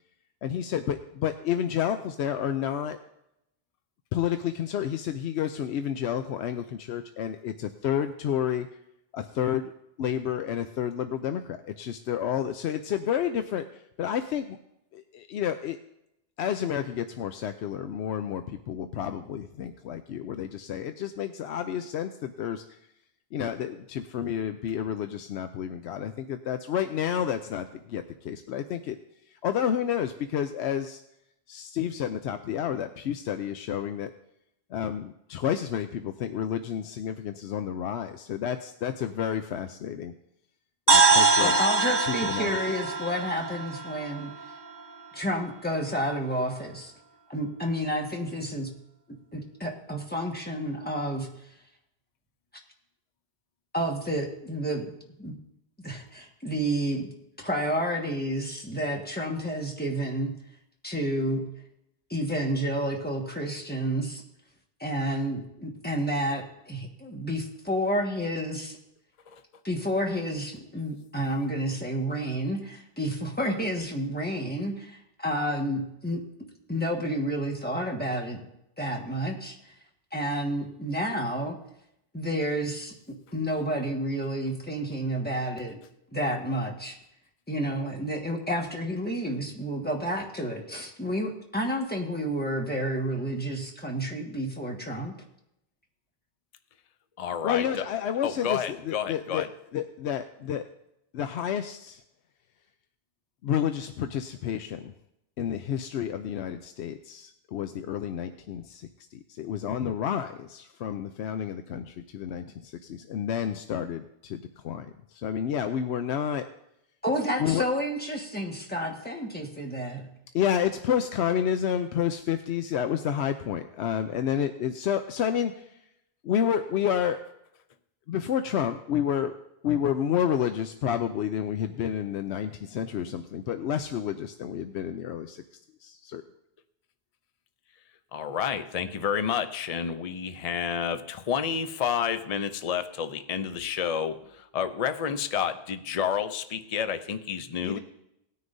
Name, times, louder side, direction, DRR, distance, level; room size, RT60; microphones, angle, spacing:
voice 1, 0.4-3.0 4.1-8.7 9.1-9.7 10.0-14.6 14.9-15.8 16.4-22.8 23.3-29.0 29.3-31.0 31.5-34.1 34.7-40.1 40.9-41.6 42.1-42.6 97.4-100.6 101.1-102.0 103.4-104.9 105.4-116.5 117.4-117.6 120.3-125.8 126.2-127.2 128.1-129.3 129.6-135.4 135.8-136.2 147.6-147.8, left 9 dB, 75° left, 8 dB, 0.8 m, -30 dB
sound 1, 40.9-44.8, right 3 dB, 30° right, 0.6 m, -23 dB
voice 2, 41.4-44.3 45.1-46.9 47.3-48.7 49.3-51.3 53.7-54.9 55.2-55.3 55.8-57.1 57.4-60.3 60.8-61.4 62.1-64.2 64.8-68.8 69.6-76.2 76.7-78.4 78.8-79.7 80.1-81.6 82.1-85.8 86.1-87.0 87.5-95.1 117.0-120.1, equal, 10° left, 0 dB, 1.5 m, -30 dB
voice 3, 97.2-97.6 98.2-99.5 138.1-144.2 144.5-147.8, left 8 dB, 45° left, 10 dB, 0.6 m, -29 dB
18.0 x 9.5 x 2.6 m, 0.81 s
omnidirectional pair, 1.2 m